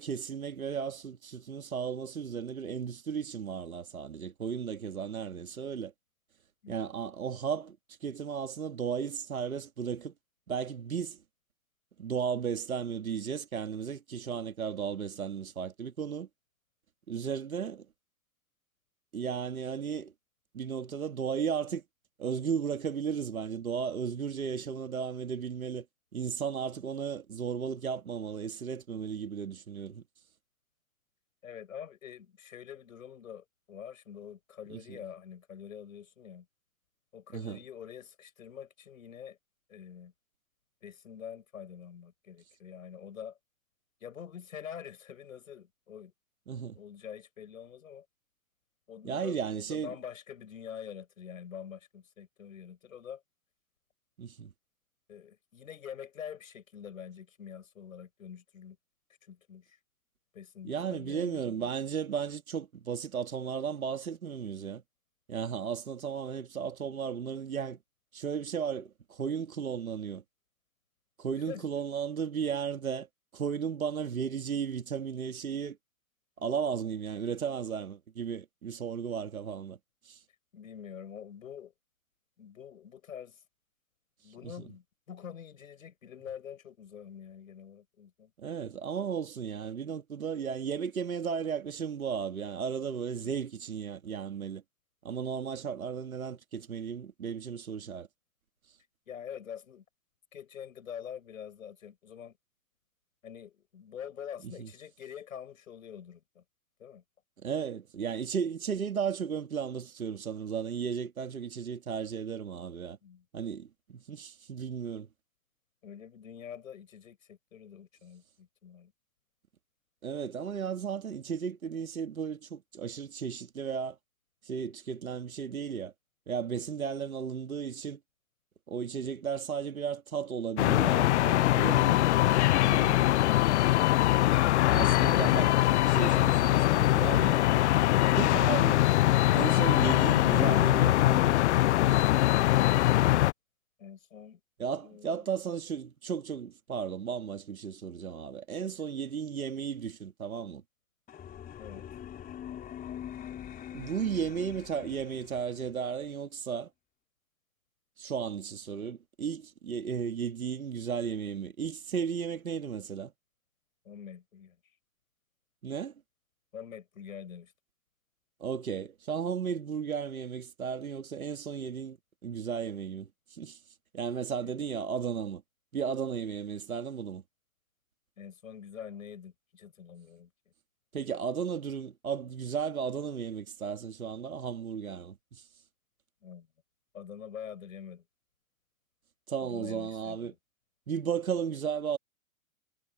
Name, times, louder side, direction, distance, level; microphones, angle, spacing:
voice 1, 0.0-5.9 6.7-7.8 8.0-10.1 10.5-11.2 12.0-16.3 17.1-17.9 19.1-20.1 20.5-21.8 22.2-25.9 26.1-30.0 34.7-35.0 37.3-37.6 46.5-46.8 49.0-50.0 54.2-54.5 60.6-64.8 65.3-67.8 68.1-70.2 71.2-73.1 73.3-75.8 76.4-79.8 80.1-80.2 84.4-84.5 88.4-94.6 95.0-98.1 104.4-104.7 107.4-113.0 113.3-115.1 120.0-124.0 124.4-125.9 126.3-128.0 128.7-132.1 132.6-133.2 134.7-135.6 135.8-137.4 138.2-138.9 139.3-141.3 144.6-150.6 153.7-156.7 158.0-163.1 165.6-165.9 168.4-172.0 172.2-173.6 173.9-175.4 175.7-177.2 180.9-185.4 189.3-190.3 190.9-192.0, right 7 dB, 80° right, 2.1 m, -35 dB
voice 2, 31.4-36.5 37.1-39.4 39.7-40.1 40.8-43.4 44.0-46.1 46.7-48.1 48.9-53.2 55.1-58.8 59.2-59.8 60.3-61.7 71.5-71.7 80.5-81.7 82.4-83.4 84.2-88.3 93.2-93.3 99.1-99.8 100.3-102.4 103.2-106.4 106.8-107.0 113.0-113.3 115.8-118.9 143.8-144.4 144.8-145.2 148.6-148.8 151.6-151.9 163.8-164.6 166.5-167.5 174.4-174.6 178.2-180.3 186.2-186.5 186.9-188.0 189.4-190.4, left 8 dB, 75° left, 5.9 m, -45 dB
sound 1, 130.6-143.3, left 15 dB, 55° left, 0.5 m, -23 dB
sound 2, 151.1-155.7, left 10 dB, 20° left, 4.2 m, -43 dB
hypercardioid pair, 115°, 41 cm